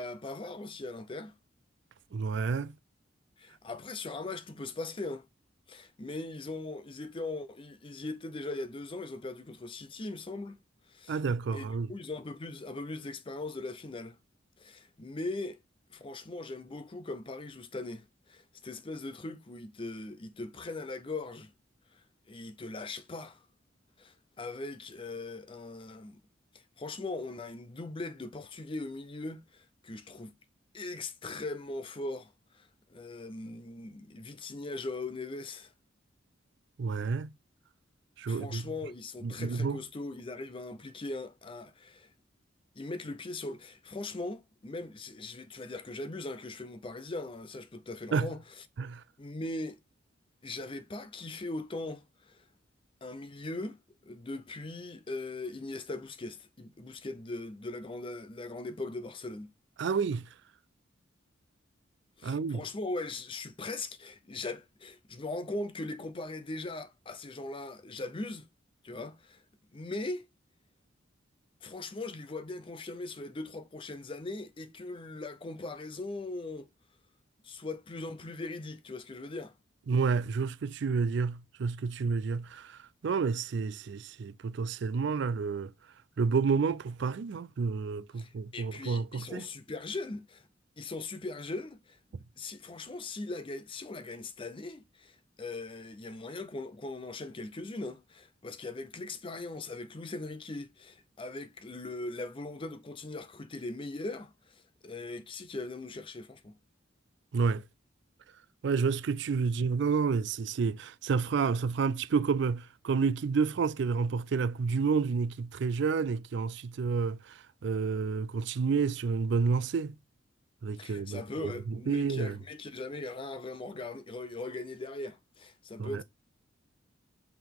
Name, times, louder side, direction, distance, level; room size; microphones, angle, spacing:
voice 1, 0.0-1.3 3.4-5.3 5.7-10.6 10.9-11.2 11.5-14.2 14.6-15.6 15.9-21.5 21.9-22.0 22.3-23.5 24.0-26.2 26.8-30.3 30.7-35.7 38.3-42.1 42.8-48.4 49.2-49.8 50.4-52.4 53.0-53.8 54.0-59.5 62.2-68.5 68.8-69.4 69.7-70.3 71.6-76.7 77.4-79.5 88.2-90.5 90.8-92.0 92.4-106.5 120.8-126.0, left 2 dB, 25° left, 0.5 m, -40 dB
voice 2, 2.1-2.7 11.1-11.9 36.8-37.3 38.2-38.7 39.2-39.8 48.1-48.3 48.8-49.0 59.8-60.3 62.2-62.6 79.9-85.7 86.2-89.5 107.3-107.6 108.6-119.9 120.6-122.3 125.8-126.0, right 5 dB, 65° right, 0.4 m, -30 dB
5.8 x 4.6 x 3.6 m
head